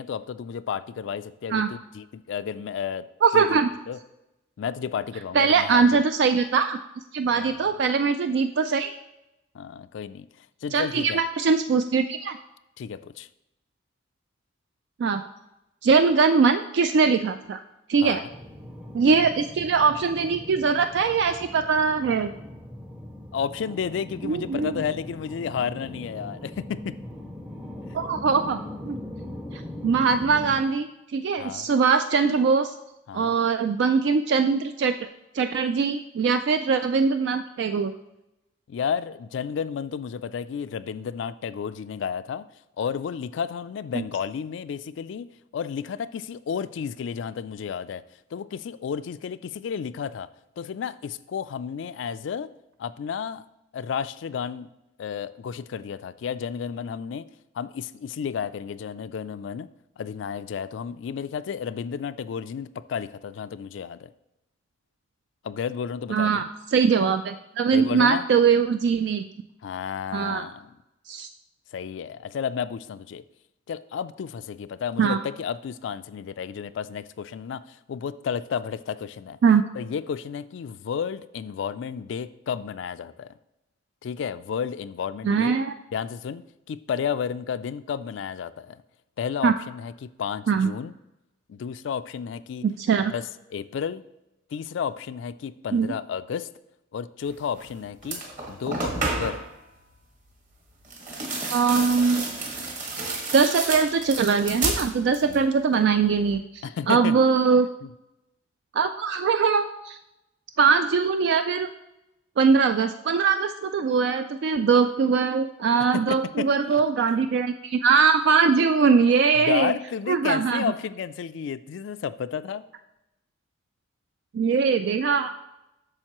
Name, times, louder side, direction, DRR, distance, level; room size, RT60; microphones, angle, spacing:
voice 1, 0.0-3.1 3.3-3.6 3.9-4.0 4.6-6.0 7.3-7.7 9.5-11.2 12.8-13.3 18.0-18.3 23.3-26.9 31.4-31.7 33.1-33.3 38.7-42.4 42.8-45.3 45.5-48.0 48.3-50.3 50.6-52.5 52.8-53.4 53.7-54.7 55.0-57.3 57.5-59.7 60.0-64.1 65.4-66.4 67.7-68.3 69.6-70.8 71.7-73.2 73.7-79.4 79.7-83.3 84.0-85.5 85.9-88.8 89.2-90.9 91.5-92.7 93.1-94.0 94.5-96.5 96.9-98.2 98.5-99.4 105.2-105.5 106.6-107.2 107.5-107.9 115.9-116.8 119.4-122.6, left 7 dB, 70° left, 15 dB, 0.3 m, -32 dB
voice 2, 3.2-3.7 5.3-6.8 7.1-9.0 10.7-12.4 15.0-15.2 15.8-17.6 17.9-18.2 18.9-22.3 24.2-24.7 27.9-29.0 29.8-30.9 31.1-32.7 33.1-35.1 35.3-37.9 66.1-66.5 66.7-69.2 70.1-70.4 71.1-71.3 75.0-75.2 79.4-79.6 85.2-85.7 89.4-89.5 90.5-90.7 92.6-93.1 95.7-95.9 101.5-102.3 103.3-107.7 108.7-110.0 110.6-111.7 112.4-119.7 120.1-120.7 124.3-125.3, right 5 dB, 60° right, 9 dB, 0.3 m, -21 dB
sound 1, 18.3-30.6, left 1 dB, 5° right, 0.6 m, -40 dB
sound 2, 97.6-97.7 98.0-99.5 100.8-105.4 105.7-106.3, right 3 dB, 40° right, 1.7 m, -31 dB
8.8 x 6.4 x 3.0 m, 0.91 s
head